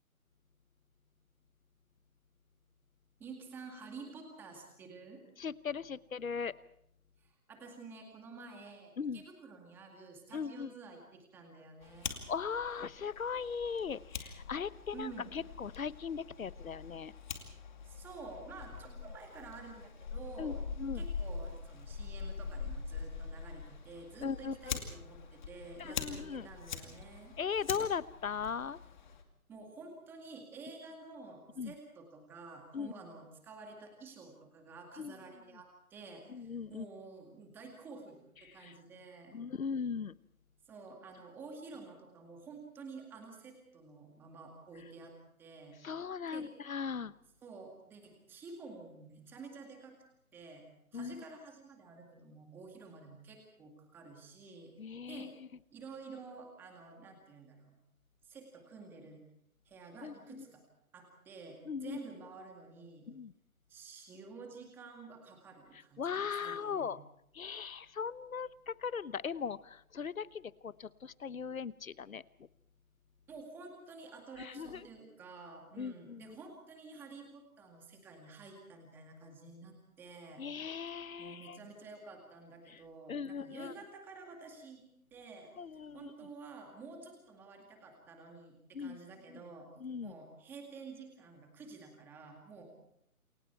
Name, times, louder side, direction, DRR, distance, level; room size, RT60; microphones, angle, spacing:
voice 1, 3.2-5.2 7.2-12.2 14.9-15.3 17.9-20.6 20.9-27.4 29.5-39.3 40.7-45.8 46.3-46.5 47.4-50.0 50.3-50.6 50.9-54.7 55.1-55.3 55.7-57.7 58.2-59.2 59.7-60.6 60.9-63.1 63.7-67.0 73.3-80.4 81.2-84.8 85.1-85.5 85.9-89.7 90.0-92.7, right 4 dB, 5° right, 3 dB, 2.1 m, -50 dB
voice 2, 5.4-6.6 9.0-9.2 10.3-10.7 12.3-17.1 20.4-21.0 24.2-24.5 25.8-26.5 27.4-28.8 31.6-31.7 32.7-32.9 35.0-35.1 36.3-36.8 38.4-38.7 39.3-40.1 45.8-47.1 50.9-51.2 54.8-55.3 60.0-60.5 61.7-62.0 63.1-63.3 66.0-67.0 67.3-72.2 74.4-74.9 75.8-76.2 80.4-81.6 82.7-82.8 83.1-83.7 85.6-86.1 88.7-89.0 89.8-90.1, left 6 dB, 70° left, 19 dB, 1.0 m, -38 dB
Fire, 11.8-29.2, left 5 dB, 30° left, 2.4 m, -44 dB
28.5 x 23.5 x 4.6 m, 0.75 s
figure-of-eight pair, 160°, 43 cm